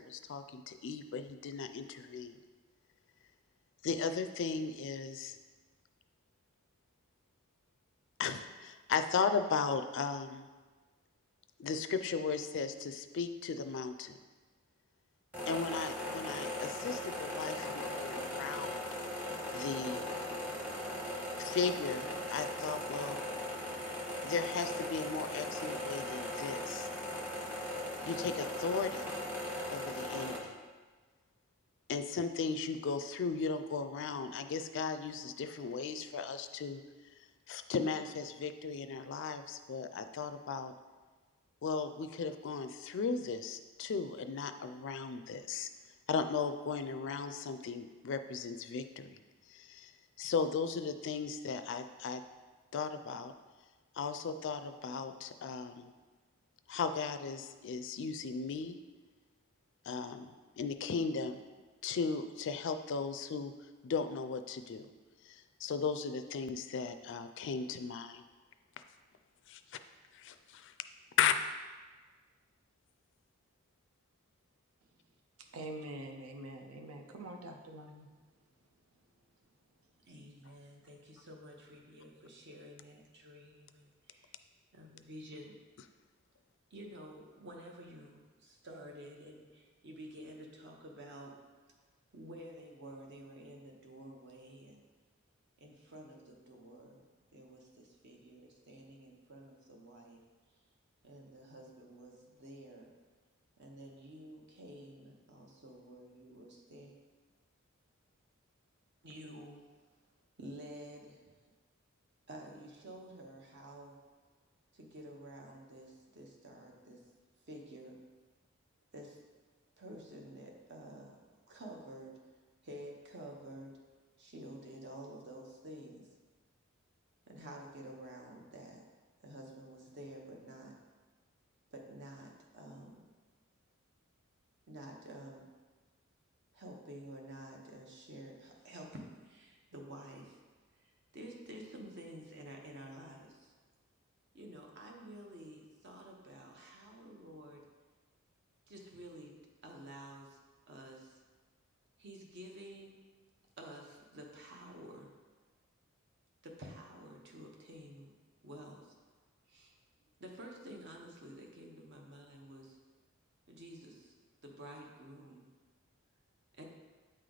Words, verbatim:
was talking to Eve, but he did not intervene. The other thing is, I thought about um, the scripture where it says to speak to the mountain. And when I when I assisted the wife around the figure, I thought, well, there has to be a more excellent way than this. You take authority over the enemy. And some things you go through, you don't go around. I guess God uses different ways for us to to manifest victory in our lives, but I thought about, well, we could have gone through this too and not around this. I don't know if going around something represents victory. So those are the things that I, I thought about. I also thought about um, how God is, is using me um, in the kingdom to, to help those who don't know what to do. So those are the things that uh, came to mind. Amen, amen, amen. Come on, Doctor Lyon. Amen. Thank you so much, Vivian, for sharing that dream and uh, vision. You know, whenever you started and you began to talk about where they were, they were in the doorway, and in front of the door, there was this figure standing in front of the wife, and the husband was there. And then you came also where you were standing. You led, uh, you showed her how to get around this, this dark, this figure, this person that uh, covered, head covered, shielded, all of those things, and how to get around that. The husband was there, but not, but not, um, not um, helping or not uh, share, helping the wife. There's there's some things in our in our lives. You know, I really thought about how the Lord just really allows us. He's giving us the power, the power to obtain wealth. The first thing, honestly, that came to my mind was Jesus, the bridegroom. And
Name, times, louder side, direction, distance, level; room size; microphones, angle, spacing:
voice 1, 0.0-2.4 3.8-5.4 8.2-10.5 11.6-14.1 15.5-18.9 19.5-20.1 21.4-23.2 24.2-26.9 28.1-29.1 29.7-30.6 31.9-36.8 37.5-40.7 41.6-45.7 46.1-49.2 49.5-49.9 50.2-52.2 52.7-53.3 54.0-55.9 56.7-58.8 59.9-61.4 61.8-63.5 63.8-64.9 65.2-68.2 69.5-69.6 70.1-70.7 71.2-71.3, left 5 dB, 60° left, 0.4 m, -36 dB
sound 1, 15.3-30.4, left 1 dB, 5° right, 0.9 m, -39 dB
voice 2, 75.4-78.1, right 1 dB, 80° right, 0.6 m, -45 dB
voice 3, 80.1-84.3 84.7-85.6 86.7-91.3 92.1-94.9 95.6-97.0 97.3-100.2 101.0-102.9 103.6-107.0 109.0-109.6 110.4-111.3 112.3-114.0 114.7-117.0 117.5-117.9 118.9-119.2 119.8-121.2 121.5-122.1 122.6-123.7 124.2-126.1 127.3-128.8 129.2-130.7 131.7-133.0 134.7-135.4 136.5-140.4 140.8-143.5 144.3-147.6 148.7-150.4 150.7-151.2 152.0-153.0 153.6-155.1 156.4-158.1 158.4-158.9 159.5-159.7 160.2-162.8 163.5-164.2 164.4-165.5 166.6-166.7, right 1 dB, 55° right, 0.9 m, -51 dB
8.6 x 3.3 x 3.9 m
head